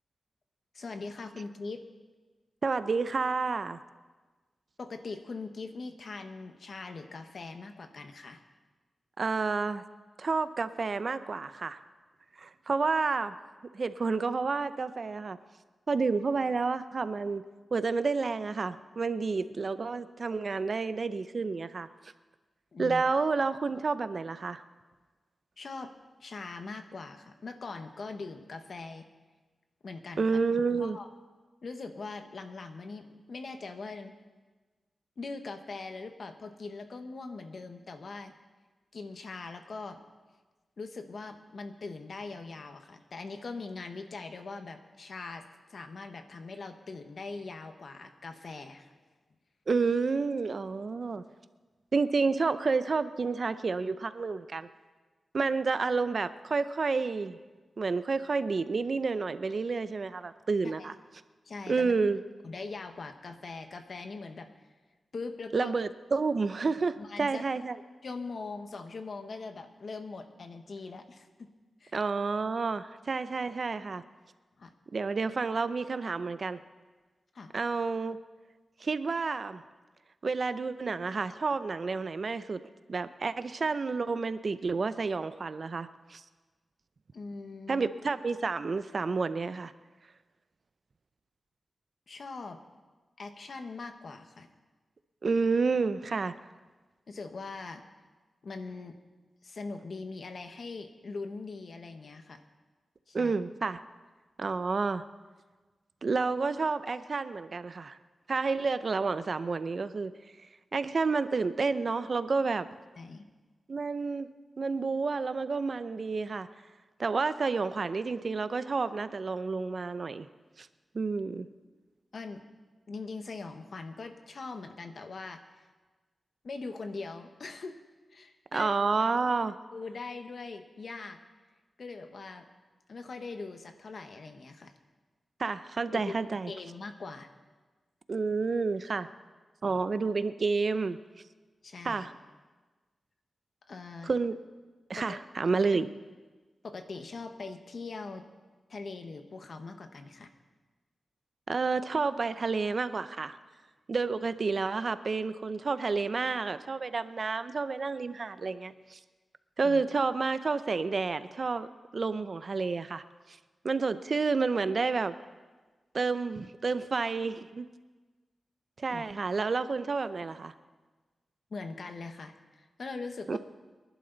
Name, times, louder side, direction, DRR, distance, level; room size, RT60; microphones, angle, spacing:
voice 1, 0.7-1.8 4.8-8.4 22.7-23.0 25.6-25.9 26.2-29.1 29.8-30.3 30.8-31.1 31.6-34.1 35.2-38.3 38.9-40.0 40.8-49.0 60.6-60.9 61.4-61.9 62.4-64.5 65.1-65.7 67.0-67.4 68.0-71.5 71.8-71.9 74.6-74.7 77.3-77.5 87.1-87.9 92.1-92.6 93.2-94.5 97.1-97.8 98.4-99.0 99.4-102.4 103.1-103.4 113.0-113.2 122.1-122.4 122.9-125.4 126.4-127.8 128.1-129.1 129.5-131.2 131.8-132.5 132.9-134.7 135.9-136.2 136.5-137.3 141.6-142.1 143.7-144.1 145.0-145.2 146.6-148.3 148.7-150.3 159.6-159.8 168.9-169.1 171.5-173.4, left 3 dB, 65° left, 7 dB, 1.3 m, -41 dB
voice 2, 2.6-3.8 9.2-9.8 10.2-11.8 12.4-13.3 13.7-15.4 15.9-17.4 17.7-21.9 22.8-24.6 30.2-31.0 49.7-51.2 51.9-54.7 55.3-57.4 57.8-60.9 61.7-62.2 65.5-67.8 71.9-74.0 74.9-76.6 77.5-78.2 78.8-79.6 80.2-82.6 82.9-86.2 87.7-89.7 95.2-96.3 103.1-103.8 104.4-105.0 106.0-108.0 108.3-110.1 110.7-112.7 113.7-114.3 114.6-116.5 117.0-120.3 120.6-120.7 120.9-121.5 128.5-129.5 135.4-136.5 138.1-139.1 139.6-141.0 141.8-142.1 144.1-144.4 144.9-145.9 151.5-153.4 153.9-159.0 159.6-161.7 161.9-163.0 163.6-165.1 165.9-167.7 168.8-170.5 173.3-173.4, right 4 dB, 55° right, 12 dB, 0.6 m, -30 dB
24.0 x 11.0 x 4.0 m, 1.3 s
wide cardioid pair, 80°, 0 cm